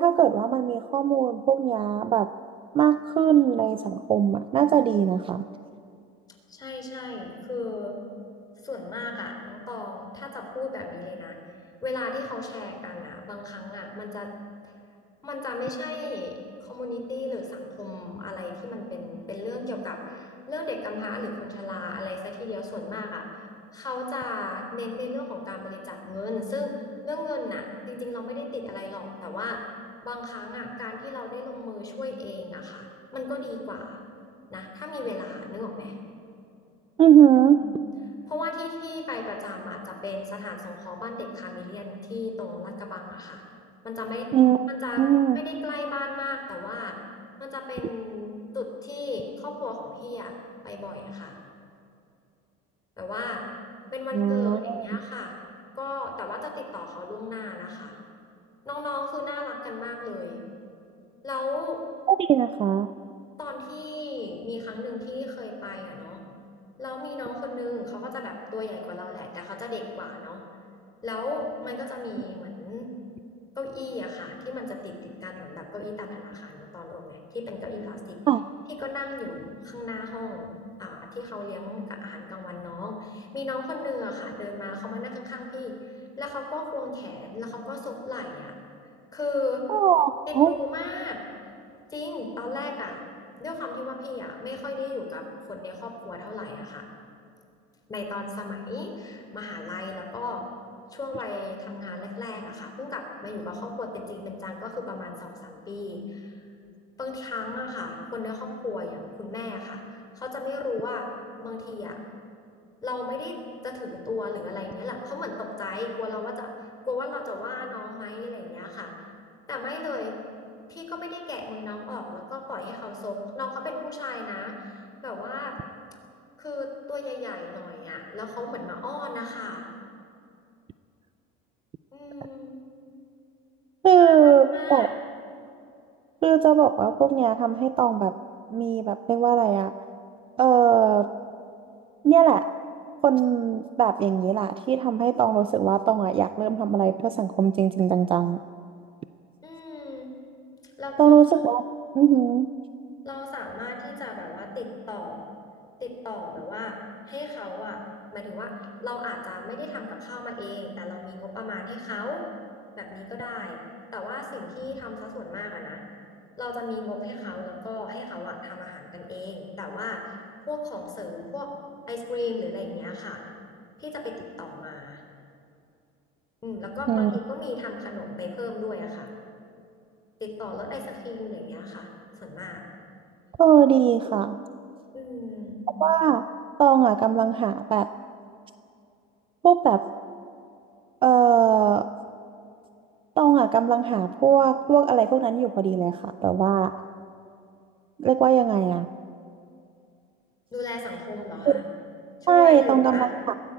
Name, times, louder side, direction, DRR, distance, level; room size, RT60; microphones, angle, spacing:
voice 1, 0.0-2.3 2.7-5.4 37.0-37.6 44.3-44.7 45.0-45.4 54.1-54.9 62.1-62.9 78.3-78.4 89.7-90.5 133.8-134.9 136.2-138.1 138.5-139.7 140.4-141.1 142.0-142.5 143.0-148.4 151.0-151.7 151.9-152.5 176.9-177.1 183.4-184.4 185.8-186.3 186.6-187.9 189.4-189.9 191.0-191.9 193.2-196.7 198.0-198.9 201.5-201.6 202.3-203.3, right 9 dB, 25° right, 13 dB, 0.4 m, -20 dB
voice 2, 6.5-7.9 8.6-11.4 11.8-14.3 15.2-16.3 16.6-29.6 30.0-34.0 34.5-36.0 37.4-37.8 38.3-43.4 43.8-44.4 44.7-45.1 45.3-47.0 47.4-50.3 50.6-51.4 53.0-53.5 53.9-55.4 55.8-58.0 58.7-60.4 61.2-61.8 63.4-66.2 66.8-70.4 71.0-72.9 73.6-78.2 78.7-88.5 89.1-89.6 90.3-91.2 91.9-93.0 93.4-96.9 97.9-100.5 100.9-106.5 107.0-111.1 111.4-112.0 112.8-116.5 116.8-118.9 119.5-120.2 120.7-125.6 126.4-129.7 131.9-132.6 133.9-134.9 149.4-150.1 150.6-151.1 153.0-155.3 155.8-156.8 157.1-157.8 158.1-162.3 162.8-163.6 163.9-165.8 166.4-171.5 171.9-173.2 173.8-175.0 176.4-179.1 180.2-181.9 182.2-182.6 184.9-185.6 200.5-201.7 202.2-203.1, left 3 dB, 20° left, 3 dB, 3.7 m, -35 dB
22.5 x 16.5 x 8.5 m, 2.5 s
cardioid pair, 150°, 20 cm